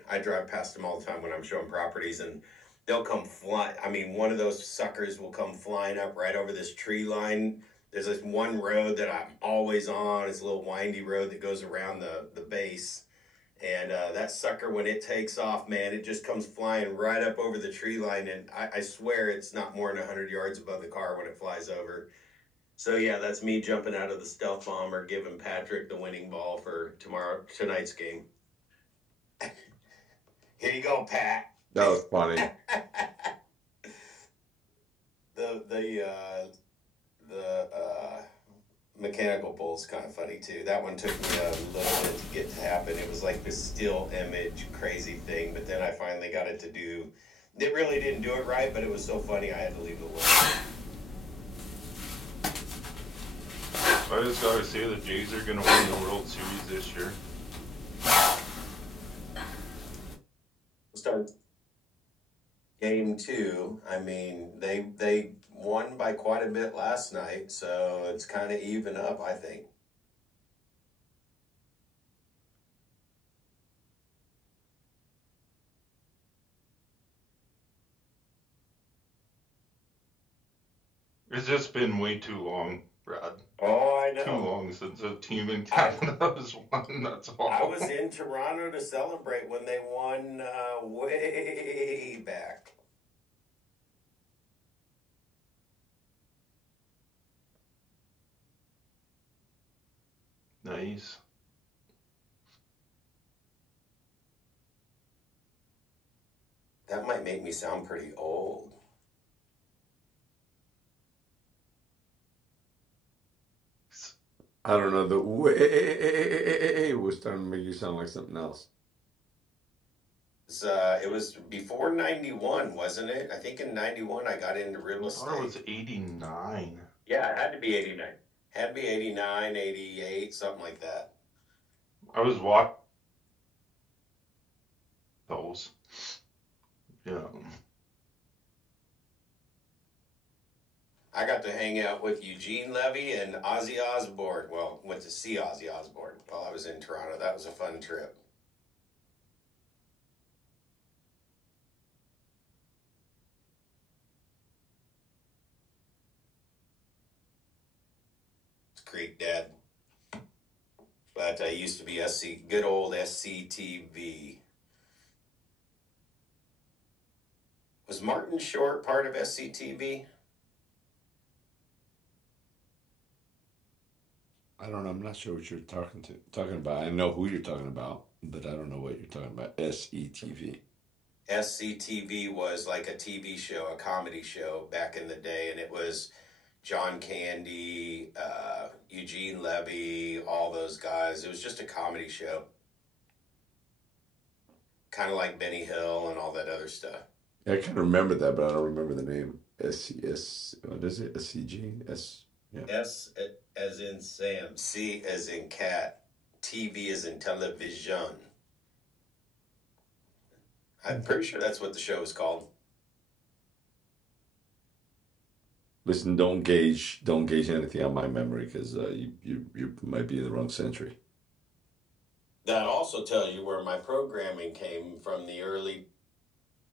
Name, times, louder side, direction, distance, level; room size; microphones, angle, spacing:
voice 1, 0.0-13.0 13.6-22.4 22.8-28.2 29.4-30.0 30.6-31.4 31.8-32.0 32.4-33.3 33.8-34.2 35.3-36.5 37.2-38.6 38.9-50.4 60.9-61.3 62.8-69.6 83.6-84.5 85.7-85.9 87.5-92.5 106.9-108.7 120.5-125.5 127.1-128.1 128.5-131.0 141.1-148.1 158.9-159.5 161.1-164.3 167.9-170.1 181.3-186.4 186.6-192.4 194.9-197.0 202.7-203.3 203.5-205.9 206.4-208.3 210.8-212.4 222.4-225.8, left 3 dB, 55° left, 1.0 m, -33 dB
voice 2, 31.8-32.4 114.6-118.6 174.6-175.9 176.3-180.6 197.5-202.2 202.5-202.7 210.9-211.0 215.9-220.9, right 5 dB, 40° right, 0.4 m, -30 dB
sound 1, 41.0-45.9 47.9-60.2, left 3 dB, 25° left, 0.7 m, -32 dB
voice 3, 54.1-57.1 81.3-82.8 83.1-83.4 84.3-87.5 100.6-101.2 113.9-114.1 125.2-126.8 132.1-132.7 135.3-136.2 137.0-137.6, right 1 dB, 15° right, 1.0 m, -31 dB
2.8 x 2.5 x 2.2 m
cardioid pair, 130°, 0 cm